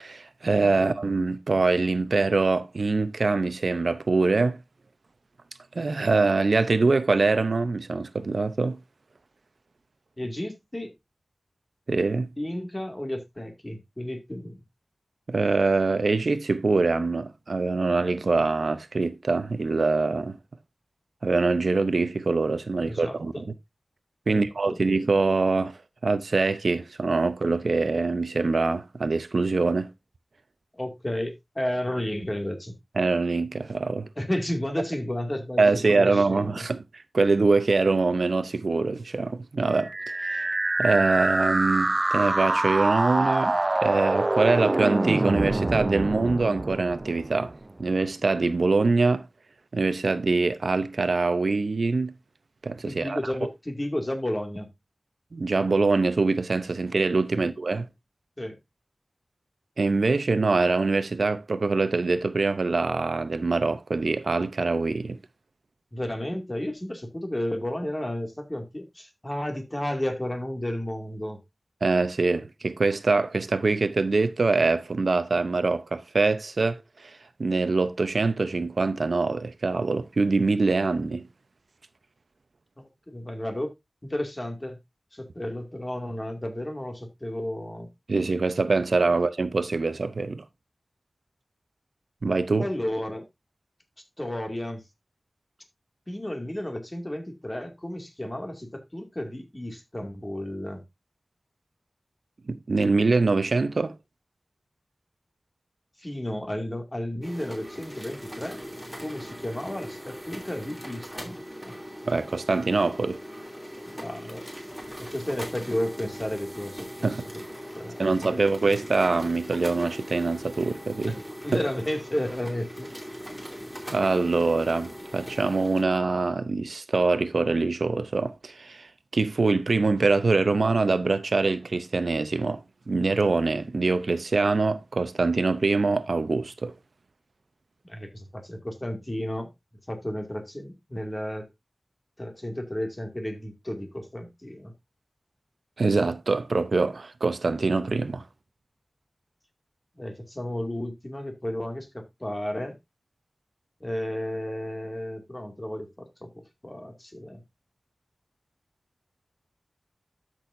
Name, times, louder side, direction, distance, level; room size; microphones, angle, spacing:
voice 1, 0.0-4.6 5.7-8.8 11.9-12.3 15.3-20.4 21.2-23.4 24.3-29.9 33.0-34.1 35.6-36.8 37.1-39.9 40.2-40.5 40.8-47.5 47.8-49.3 49.7-52.1 52.6-53.3 55.3-57.9 59.8-65.2 71.8-81.3 88.1-90.4 92.2-92.7 102.5-103.9 112.1-113.2 117.0-117.2 118.0-121.1 121.5-121.6 123.9-132.6 132.9-136.7 145.8-148.2, right 3 dB, 75° right, 0.7 m, -24 dB
voice 2, 10.2-10.9 12.4-14.6 22.9-23.4 24.3-24.5 30.7-32.7 34.2-36.6 52.8-54.7 57.3-57.5 58.4-58.6 65.9-71.4 82.8-83.7 84.0-84.8 85.1-87.9 92.6-93.3 94.2-94.8 96.1-100.8 106.0-108.6 109.0-111.7 114.0-114.4 115.0-117.1 117.3-117.4 117.8-118.7 121.1-121.2 121.4-122.9 137.8-139.5 139.9-141.5 142.2-144.7 150.0-152.8 153.8-157.4, left 1 dB, 20° left, 2.2 m, -33 dB
sound 1, 39.8-47.7, right 2 dB, 40° right, 0.5 m, -25 dB
sound 2, 107.2-125.8, equal, 5° right, 2.8 m, -40 dB
12.5 x 6.3 x 2.6 m
wide cardioid pair, 80°, 0 cm